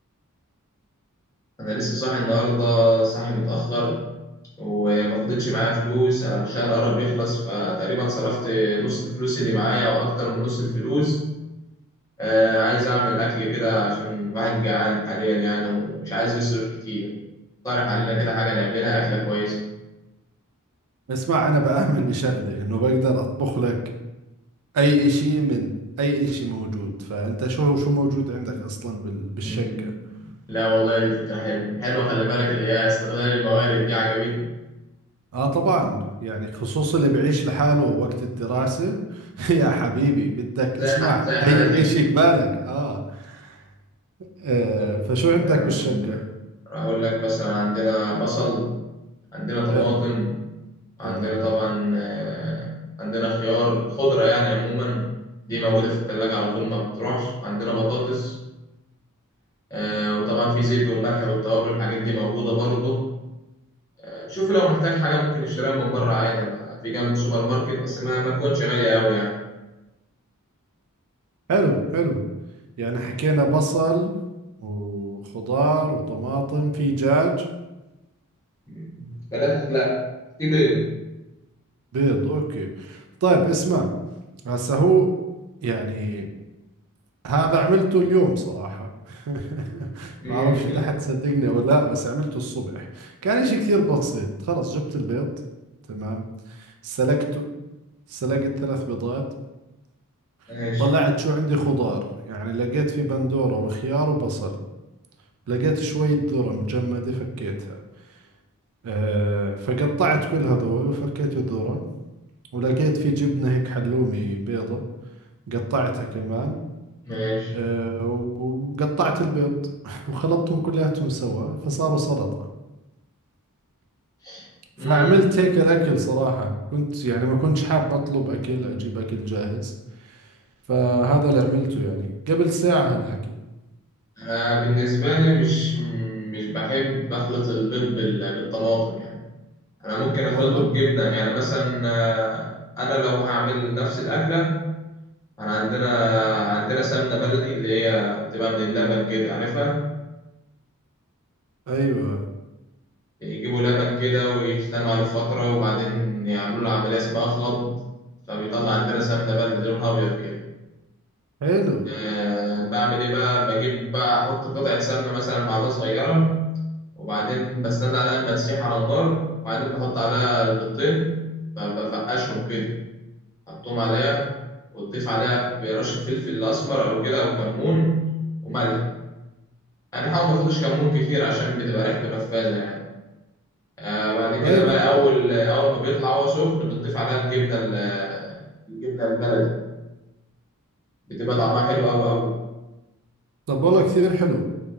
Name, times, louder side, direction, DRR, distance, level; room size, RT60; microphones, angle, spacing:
voice 1, 1.6-4.0 4.6-11.3 12.2-17.1 17.6-19.6 29.4-30.1 30.5-34.5 40.8-41.8 44.8-45.0 45.3-46.2 46.7-48.7 49.3-50.4 51.0-55.1 55.5-58.3 59.7-63.1 64.0-69.3 78.7-78.8 79.3-80.0 80.4-80.9 90.2-90.8 100.5-100.8 117.1-117.5 124.2-124.4 124.8-125.2 134.2-139.2 139.8-144.7 145.4-149.8 153.2-157.8 158.3-160.4 161.9-166.4 167.0-171.3 171.6-172.7 173.5-174.3 174.7-178.1 178.4-178.8 179.9-182.8 183.8-188.4 188.7-189.5 191.1-192.3, equal, 15° left, -6 dB, 0.8 m, -23 dB
voice 2, 21.1-23.8 24.7-25.7 26.0-29.9 35.3-43.5 44.4-46.2 49.7-50.0 51.0-51.4 71.5-72.2 72.8-74.1 74.6-77.5 81.9-83.9 84.4-85.1 85.6-86.3 87.2-95.3 95.9-96.2 96.8-97.4 98.1-99.2 100.8-102.0 102.3-104.5 105.5-107.8 108.8-111.8 112.5-114.8 115.5-116.6 117.5-119.5 119.8-122.5 124.8-129.7 130.7-133.2 140.3-140.7 151.7-152.2 161.4-161.9 184.4-184.6 193.5-194.4, right 2 dB, 70° right, 4 dB, 0.4 m, -22 dB
2.8 x 2.2 x 2.3 m, 1.0 s
head